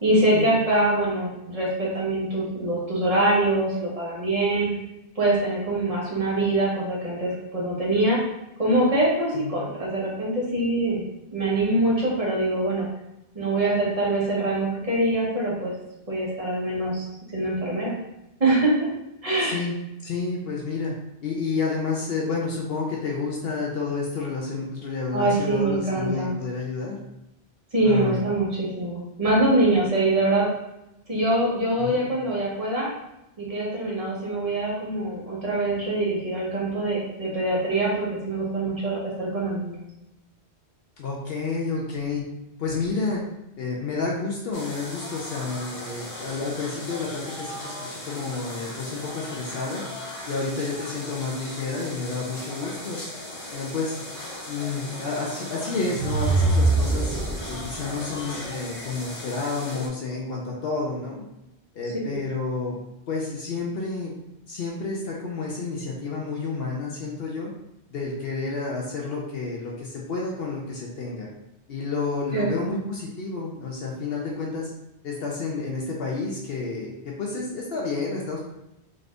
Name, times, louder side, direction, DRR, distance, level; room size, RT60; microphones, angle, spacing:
voice 1, 0.0-4.7 5.1-8.2 8.6-11.0 11.3-12.9 13.3-15.7 16.1-17.0 17.3-17.9 18.4-18.7 19.2-19.6 25.1-26.3 27.7-30.5 31.1-32.9 33.4-39.8 72.3-72.7, right 2 dB, 35° right, -5 dB, 1.2 m, -24 dB
voice 2, 19.4-19.7 20.0-20.9 21.2-27.0 27.8-28.2 31.8-32.0 41.0-42.2 42.6-43.2 43.6-49.8 50.3-53.0 53.5-54.0 54.5-57.1 57.5-61.2 61.7-62.8 63.1-64.1 64.5-67.5 67.9-71.3 71.7-74.7 75.0-78.4, left 4 dB, 65° left, -2 dB, 0.8 m, -30 dB
HK fish market, 44.5-59.9, left 1 dB, 35° left, 0.8 m, -37 dB
sound 1, 55.7-57.8, right 3 dB, 75° right, 0.8 m, -23 dB
3.9 x 3.3 x 2.5 m, 0.88 s
omnidirectional pair, 1.1 m